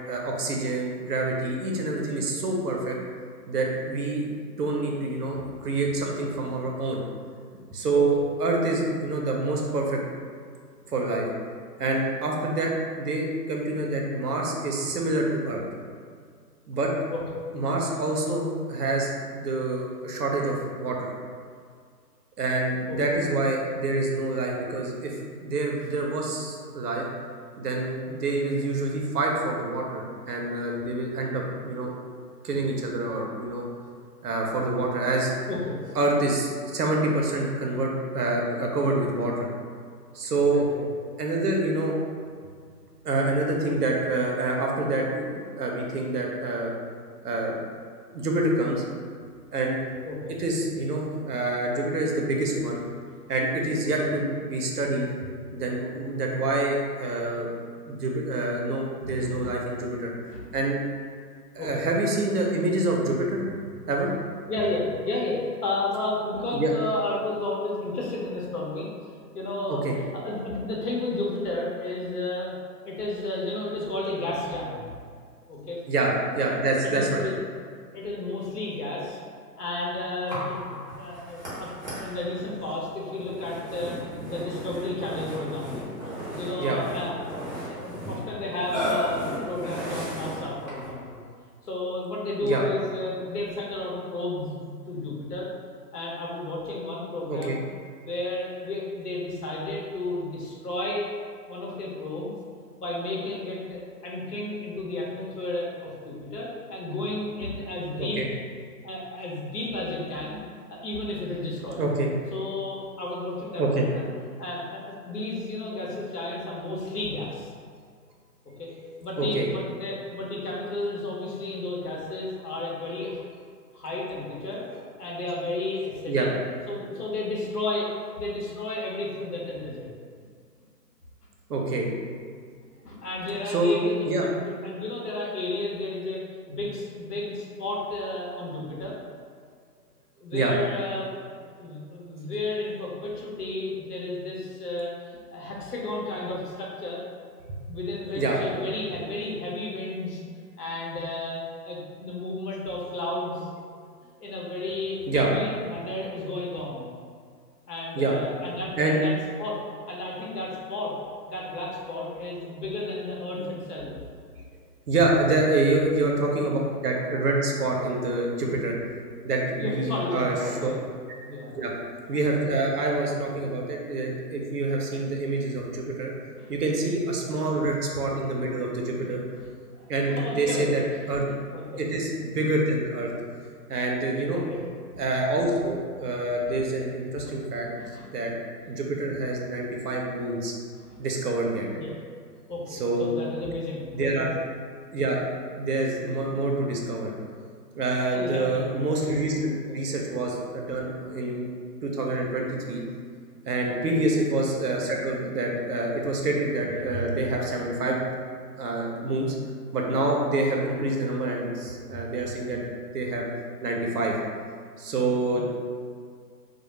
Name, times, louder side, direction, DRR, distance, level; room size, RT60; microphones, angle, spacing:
voice 1, 0.1-3.0 3.5-7.0 7.7-10.0 10.9-11.3 11.8-15.6 16.7-16.9 17.5-21.1 22.4-27.1 27.6-31.9 32.4-33.6 34.2-35.3 35.9-39.5 40.1-40.7 41.2-41.9 43.0-46.7 47.2-47.6 48.1-48.8 49.5-49.8 50.4-52.8 53.3-55.1 55.5-57.5 57.9-60.1 60.5-60.8 61.5-63.4 63.9-64.1 66.5-66.7 69.7-69.9 75.9-77.2 86.6-86.8 92.4-92.6 97.3-97.6 108.0-108.3 111.8-112.1 113.6-113.9 119.2-119.5 126.1-126.3 131.5-131.9 133.5-133.8 134.1-134.3 140.3-140.5 147.4-147.5 148.1-148.6 155.0-155.3 158.0-158.2 158.8-159.0 163.4-163.5 164.9-168.8 169.2-170.7 171.6-171.7 172.0-176.1 176.5-179.2 179.9-180.8 181.1-181.3 181.8-183.1 183.7-184.4 185.0-187.7 188.1-188.3 188.7-190.6 191.0-191.7 192.7-193.1 193.9-194.3 194.9-195.2 195.6-197.1 197.7-201.5 201.8-202.8 203.4-208.0 208.6-209.4 209.7-212.6 212.9-213.3 213.6-214.2 214.8-215.4, right 2 dB, 65° right, -1 dB, 0.6 m, -26 dB
voice 2, 40.4-40.9 50.0-50.1 53.9-54.0 59.2-59.5 60.3-60.5 61.6-61.7 64.5-68.9 69.3-69.8 70.1-72.6 72.8-74.8 75.5-75.8 76.4-76.5 76.8-77.3 77.9-79.2 79.6-81.7 82.0-91.2 91.6-95.5 95.9-97.6 98.0-101.1 101.5-102.3 102.8-108.2 108.8-110.4 110.7-111.8 112.3-114.1 114.4-117.5 118.6-118.7 119.0-123.2 123.7-124.6 125.0-126.3 126.7-127.9 128.2-129.9 132.8-136.2 136.5-139.0 140.2-147.0 147.7-150.2 150.6-153.5 154.2-156.9 157.7-159.1 159.4-159.6 159.9-160.9 161.3-163.9 165.0-165.3 169.6-170.8 171.2-171.6 176.4-176.5 177.3-177.5 178.9-179.1 179.4-179.5 179.8-179.9 180.1-180.9 181.5-181.8 184.3-184.6 186.5-186.6 187.8-188.1 190.8-190.9 191.8-191.9 192.5-194.3 198.0-198.7 199.0-199.2 199.6-199.8 203.8-204.0 215.3-215.4, left 2 dB, 65° left, -4 dB, 0.8 m, -32 dB
Burping eructation, 80.3-91.0, equal, 30° right, 0.6 m, -35 dB
2.2 x 2.1 x 3.0 m, 2.1 s
figure-of-eight pair, 150°, 50 cm